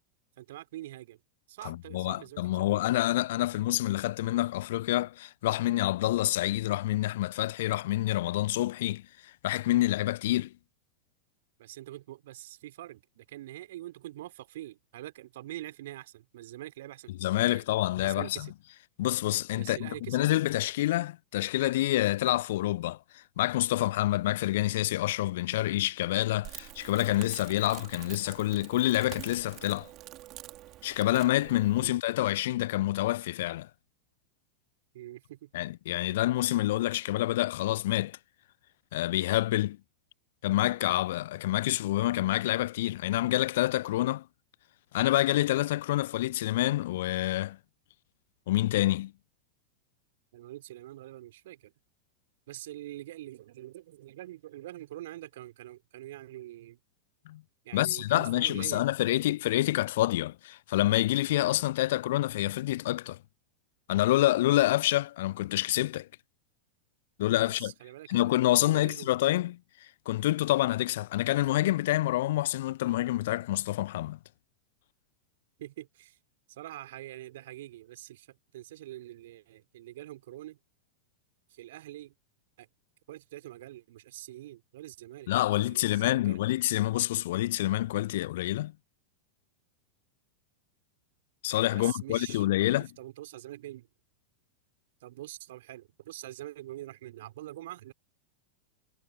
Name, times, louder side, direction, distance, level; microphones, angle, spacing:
voice 1, 0.4-1.2 1.5-2.9 11.6-17.6 18.0-18.5 19.5-20.3 31.8-32.0 34.9-35.5 50.3-51.7 52.5-56.8 57.6-58.9 67.4-68.3 68.6-69.1 75.6-76.2 76.5-80.6 81.5-82.1 82.6-82.7 83.1-85.3 85.6-86.4 91.7-93.9 95.0-97.9, right 15 dB, 55° right, 4.3 m, -44 dB
voice 2, 1.6-10.5 17.2-18.5 19.0-29.9 30.8-33.7 35.5-38.2 38.9-39.8 40.4-44.2 44.9-47.6 48.5-49.1 57.3-57.4 57.7-63.2 63.9-66.1 67.2-67.7 68.1-69.6 70.1-74.2 85.3-88.7 91.4-92.9, left 15 dB, 55° left, 0.6 m, -27 dB
Crackle, 26.4-31.9, right 15 dB, 35° right, 3.8 m, -47 dB
figure-of-eight pair, 90°, 0 cm